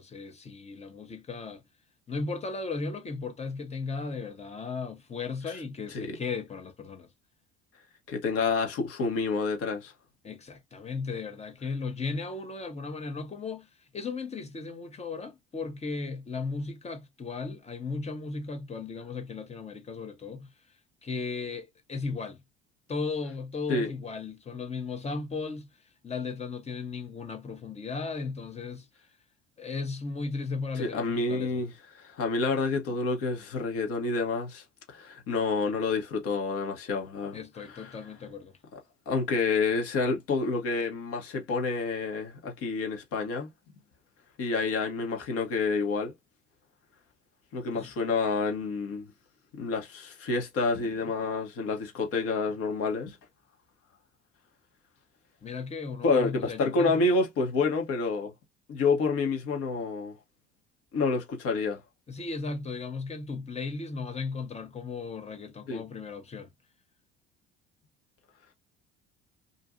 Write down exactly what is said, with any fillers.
Entonces, si la música, no importa la duración, lo que importa es que tenga de verdad fuerza y que se Sí, quede para las personas. que tenga su, su mimo detrás. Exactamente, de verdad que lo llene a uno de alguna manera, no como, eso me entristece mucho ahora porque la música actual, hay mucha música actual, digamos aquí en Latinoamérica sobre todo, que es igual, todo, todo es Sí, igual, son los mismos samples, las letras no tienen ninguna profundidad, entonces es muy triste para la sí, a industria musical eso. mí, a mí la verdad que todo lo que es reggaetón y demás, no, no lo disfruto demasiado, la verdad. Estoy totalmente de acuerdo. Aunque sea el- todo lo que más se pone aquí en España, y ahí, ahí me imagino que igual, lo que más Es, suena en las fiestas y demás, en las discotecas normales. mira que uno, Bueno, que o para sea, estar yo con crecí. amigos, pues bueno, pero yo por mí mismo no, no lo escucharía. Sí, exacto. Digamos que en tu playlist no vas a encontrar como reggaetón como Sí, primera opción.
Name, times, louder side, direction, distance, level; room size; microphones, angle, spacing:
voice 1, 0.0-1.6 2.1-7.1 10.2-20.5 21.0-22.4 22.9-25.7 26.0-28.9 29.6-31.6 37.3-38.5 47.7-47.9 55.4-57.0 62.1-66.5, left 4 dB, 20° left, 0.8 m, -36 dB
voice 2, 8.1-9.9 23.7-23.9 30.7-37.4 37.7-37.8 39.1-43.5 44.4-46.1 47.5-49.1 49.5-53.2 56.0-58.3 58.7-60.2 60.9-61.8 65.7-65.8, left 4 dB, 50° left, 1.1 m, -28 dB
2.5 x 2.5 x 2.6 m
figure-of-eight pair, 60°, 31 cm